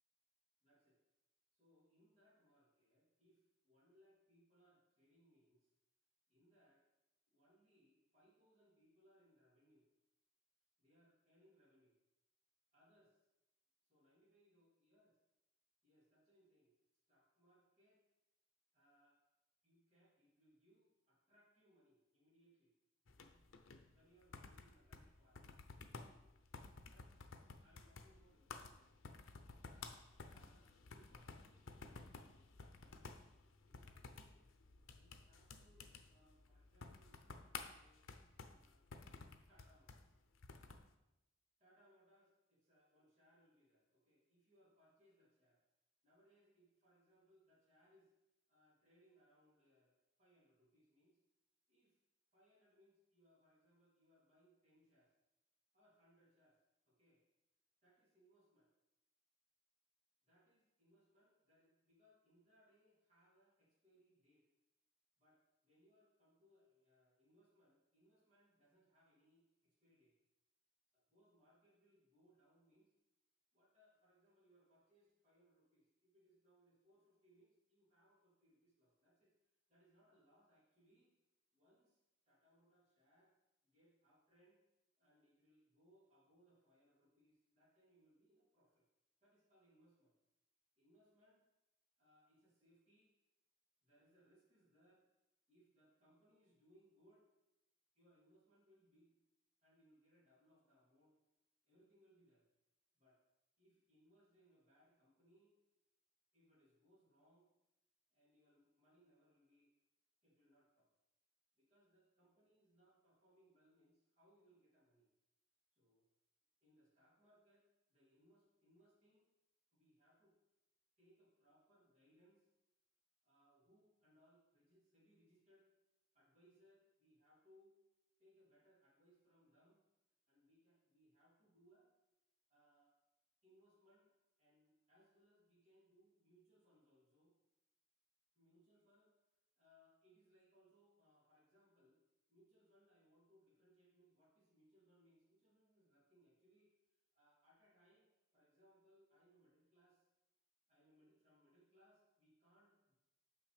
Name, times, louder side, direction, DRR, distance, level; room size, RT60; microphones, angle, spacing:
voice 1, 0.6-1.0 1.5-5.7 6.3-6.8 7.3-9.8 10.8-11.9 12.7-13.1 13.9-15.1 15.8-16.7 17.1-18.0 18.7-19.2 19.6-22.7 23.9-25.4 26.8-27.1 27.5-28.8 29.6-30.0 30.2-33.1 33.6-34.5 34.9-38.0 38.5-38.9 39.5-40.2 40.5-40.8 41.6-45.6 46.0-48.1 48.5-51.2 51.7-52.0 52.3-55.1 55.7-56.6 56.8-57.2 57.8-58.7 60.2-64.5 65.2-70.1 70.9-72.9 73.5-79.3 79.7-81.1 81.5-82.0 82.2-83.3 83.6-84.6 85.0-88.8 89.2-90.1 90.8-91.4 92.0-93.1 93.8-95.0 95.5-97.3 97.9-99.1 99.6-101.2 101.6-102.4 102.9-103.2 103.6-105.6 106.3-107.5 108.1-109.7 110.2-110.9 111.5-115.1 115.8-116.1 116.6-119.2 119.7-120.3 121.0-122.5 123.2-125.7 126.1-127.8 128.2-129.8 130.3-131.9 132.5-132.9 133.4-134.1 134.4-137.3 138.3-139.2 139.6-142.0 142.3-148.1 148.3-150.0 150.7-152.9, equal, 35° right, -8 dB, 3.2 m, -73 dB
sound 1, 23.1-40.9, left 4 dB, 90° left, 0.7 m, -55 dB
7.0 x 6.1 x 5.0 m, 0.93 s
head